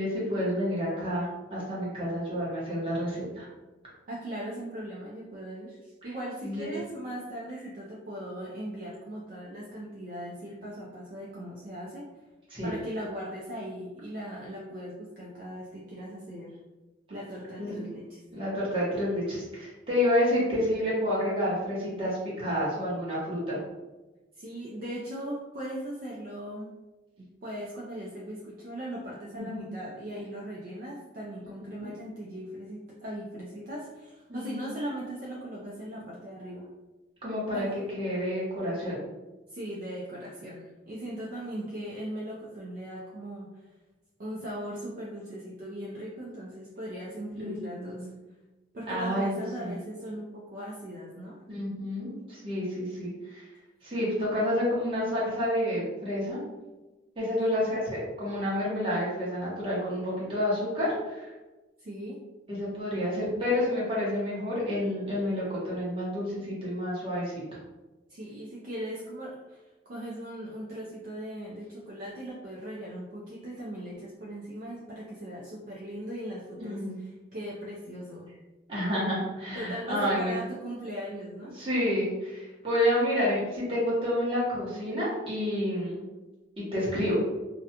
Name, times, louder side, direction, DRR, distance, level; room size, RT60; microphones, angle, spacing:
voice 1, 0.0-3.5 6.4-6.7 12.5-12.7 17.6-17.8 18.3-23.6 29.4-29.6 31.8-31.9 34.3-34.6 37.2-37.7 37.9-39.0 47.4-48.1 48.9-49.8 51.5-53.4 53.8-56.4 57.2-61.3 62.5-67.4 76.6-77.0 78.7-80.4 81.5-86.0 86.6-87.2, left 1 dB, 30° right, -7 dB, 0.9 m, -29 dB
voice 2, 4.1-12.1 12.6-16.6 17.1-18.2 24.4-26.7 27.2-36.7 37.5-37.7 39.5-43.6 44.2-48.1 48.7-51.4 57.4-57.8 61.8-62.2 68.1-78.3 79.5-81.5, equal, 45° right, -5 dB, 0.4 m, -39 dB
2.4 x 2.1 x 2.8 m, 1.1 s
head